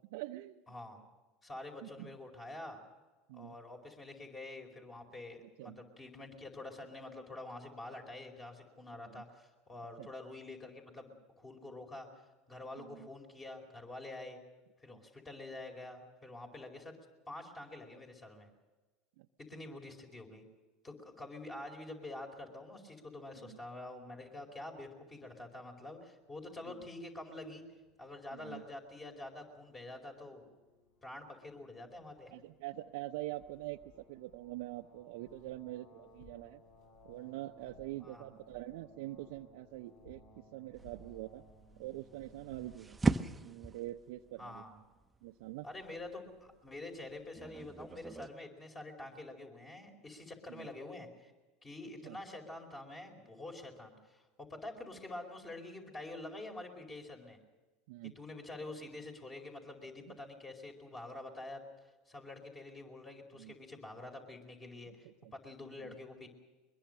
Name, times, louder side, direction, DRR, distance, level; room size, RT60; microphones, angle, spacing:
voice 1, 0.1-0.6 1.8-2.2 3.3-3.6 5.6-5.8 9.1-9.2 10.0-10.1 12.8-13.1 14.9-15.0 19.2-19.3 23.4-23.6 26.7-26.8 28.3-28.6 32.3-33.8 34.1-36.6 37.0-41.4 41.8-43.0 43.4-44.6 45.2-45.7 50.5-50.7 52.0-52.2 57.9-58.2 60.1-60.2 63.4-63.5 64.9-65.3 65.8-66.0, right 17 dB, 70° right, 4 dB, 0.7 m, -45 dB
voice 2, 0.7-1.0 1.4-2.8 3.3-12.2 12.5-14.4 14.8-17.0 17.3-18.5 19.4-20.4 20.8-27.6 28.0-30.4 31.0-32.3 38.0-38.3 44.4-44.8 45.6-51.3 51.6-57.4 58.1-61.7 62.1-66.3, left 2 dB, 25° left, 3 dB, 4.7 m, -47 dB
sound 1, 26.2-43.6, left 1 dB, 60° left, 7.2 m, -62 dB
sound 2, 40.7-48.3, right 3 dB, 15° right, 0.9 m, -39 dB
22.5 x 21.5 x 6.7 m, 1.2 s
hypercardioid pair, 85°, 0 cm